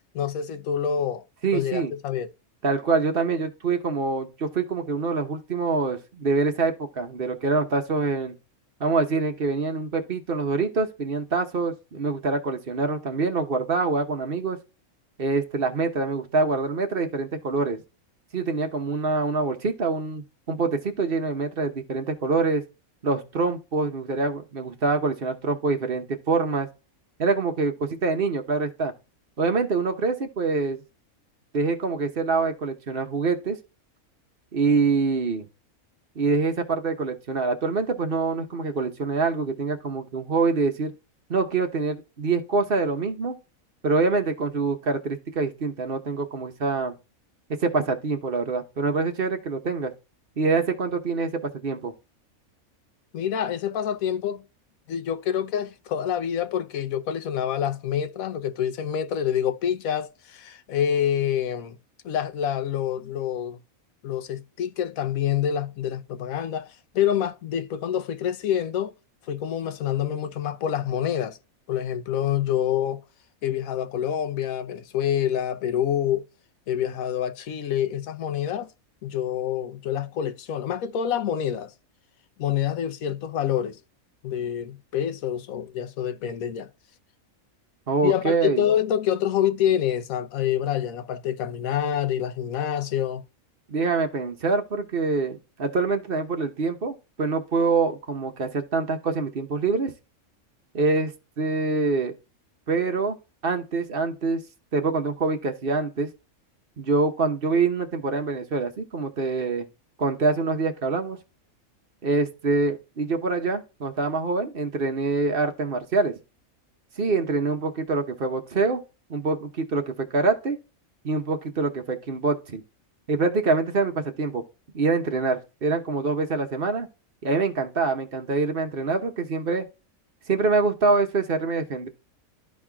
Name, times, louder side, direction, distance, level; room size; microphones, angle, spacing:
voice 1, 0.1-1.2 1.5-2.3 53.1-54.4 54.9-61.8 62.0-63.6 64.0-68.9 69.3-71.4 71.7-73.0 73.4-76.3 76.7-78.7 79.0-81.7 82.4-83.8 84.2-86.7 88.0-93.2, left 9 dB, 75° left, 1.1 m, -27 dB
voice 2, 1.4-1.9 2.6-8.3 8.8-14.6 15.2-17.8 18.3-22.6 23.0-26.7 27.2-28.9 29.4-30.8 31.5-33.6 34.5-35.5 36.2-40.9 41.3-43.3 43.8-46.9 47.5-49.9 50.4-51.9 87.9-88.7 93.7-99.9 100.7-102.2 102.7-103.2 103.4-104.4 104.7-106.1 106.8-109.7 110.0-111.2 112.0-116.2 117.0-118.8 119.1-120.6 121.0-122.6 123.1-124.4 124.7-126.9 127.2-129.7 130.3-131.9, right 4 dB, 45° right, 1.1 m, -25 dB
12.5 x 4.3 x 2.3 m
omnidirectional pair, 1.5 m